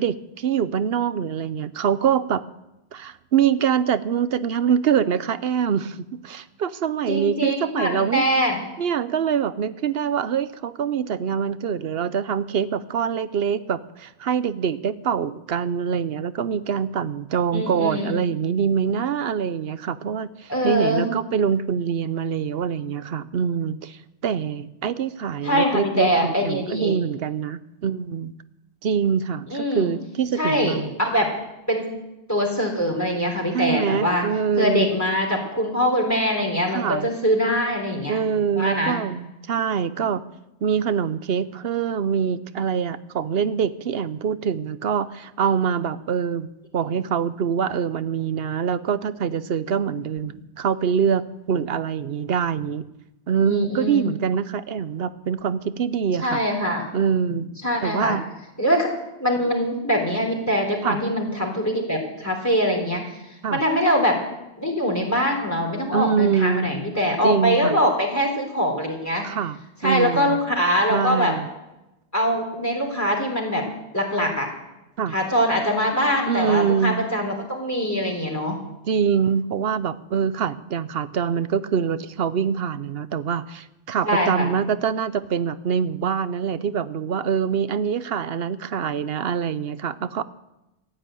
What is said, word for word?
เด็กที่อยู่บ้านนอกหรืออะไรเงี้ยเขาก็แบบมีการจัดงงจัดงานวันเกิดนะคะแอม แบบสมัยจนี้คือริงสๆมัยค่ะเราไม่พี่แต่เนี่ยก็เลยแบบนึกขึ้นได้ว่าเฮ้ยเขาก็มีจัดงานวันเกิดหรือเราจะทำเค้กแบบก้อนเล็กๆแบบให้เด็กๆได้เป่ากันอะไรเงี้ยแล้วก็มีการสั่งจองอืมก่ออืมนอะไรอย่างนี้ดีไหมนะอะไรอย่างเงี้ยค่ะเพราะว่าเไหนๆเราก็ออไปลงทุนเรียนมาแล้วอะไรอย่างเงี้ยค่ะอืมแต่ไอ้ที่ขายใช่เค่ะพี่แต่ล็กๆของไอแอมก็ดีเดียดีเหมือนกันนะอืมจริงค่ะอืมก็คือที่เสใช่นอมาเอาแบบเป็นตัวเสริมอะไรเงี้ยค่ะพี่แต่ใช่ไหมแบบว่าเอเผื่อเด็กอ มากับคุณพ่อคุณแม่อะไรเงี้ยมันค่ะก็จะซื้อได้อะไรอย่างเออเงี้ยว่านะแล้วก็ใช่ก็มีขนมเค้กเพิ่มมีอะไรอะของเล่นเด็กที่แอมพูดถึงอะก็เอามาแบบเออบอกให้เขารู้ว่าเออมันมีนะแล้วก็ถ้าใครจะซื้อก็เหมือนเดินเข้าไปเลือกหรืออะไรอย่างนี้ได้อย่างนี้เอออืมอืมก็ดีเหมือนกันนะคะแอมแบบเป็นความคิดที่ดีอะใช่ค่ะค่ะเออใช่แต่ว่าค่ะหรือว่ามันมันแบบนี้อะพี่แต่ด้วยความที่ค่ะมันทำธุรกิจแบบคาเฟ่อะไรเงี้ยมันทำค่ะให้เราแบบได้อยู่ในบ้านของเราไม่ต้องอืออกเดินทางไปไหนมพี่แต่ออกไปก็จริงค่ะออกไปแค่ซื้อของอะไรเงี้ยค่ะเออใช่แล้วก็ลูกค้าเราใช่ก็แบบเอาเน้นลูกค้าที่มันแบบหลักๆอ่ะขาจค่ะรอาจจะมาบ้างอืแต่ว่าลูกค้าประม จำเราก็ต้องมีอะไรเงี้ยเนาะจริงเพราะว่าแบบเออขาอย่างขาจรมันก็คือรถที่เขาวิ่งผ่านนะเนาะแต่ว่าขาใช่ประค่ะจำมันก็จะน่าจะเป็นแบบในหมู่บ้านนั่นแหละที่แบบรู้ว่าเออมีอันนี้ขายอันนั้นขายนะอะไรอย่างเงี้ยค่ะแล้วก็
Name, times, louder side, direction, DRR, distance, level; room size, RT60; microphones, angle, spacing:
voice 1, 0.0-2.4 2.9-6.0 6.2-8.3 8.8-24.0 24.2-28.3 28.8-30.9 33.5-35.0 36.7-37.1 38.1-40.2 40.6-52.8 53.3-56.4 56.9-57.5 57.8-58.2 60.8-61.0 63.4-63.6 65.9-66.7 67.2-67.8 69.2-70.4 70.9-71.5 75.0-75.1 76.3-77.0 78.9-90.2, right 7 dB, 65° right, 14 dB, 0.9 m, -24 dB
voice 2, 7.1-8.6 17.5-18.2 20.5-21.1 25.4-26.9 29.5-29.9 30.4-31.3 31.7-31.9 32.3-34.3 34.6-38.2 38.6-39.0 40.0-40.1 46.9-47.0 53.5-54.1 56.2-56.9 57.6-58.2 58.6-58.9 59.2-63.0 63.5-64.2 64.6-69.3 69.8-71.3 72.1-73.6 73.9-74.5 75.1-78.6 84.1-84.5, equal, 15° left, 0 dB, 3.9 m, -23 dB
14.5 x 8.9 x 9.1 m, 0.93 s
omnidirectional pair, 1.1 m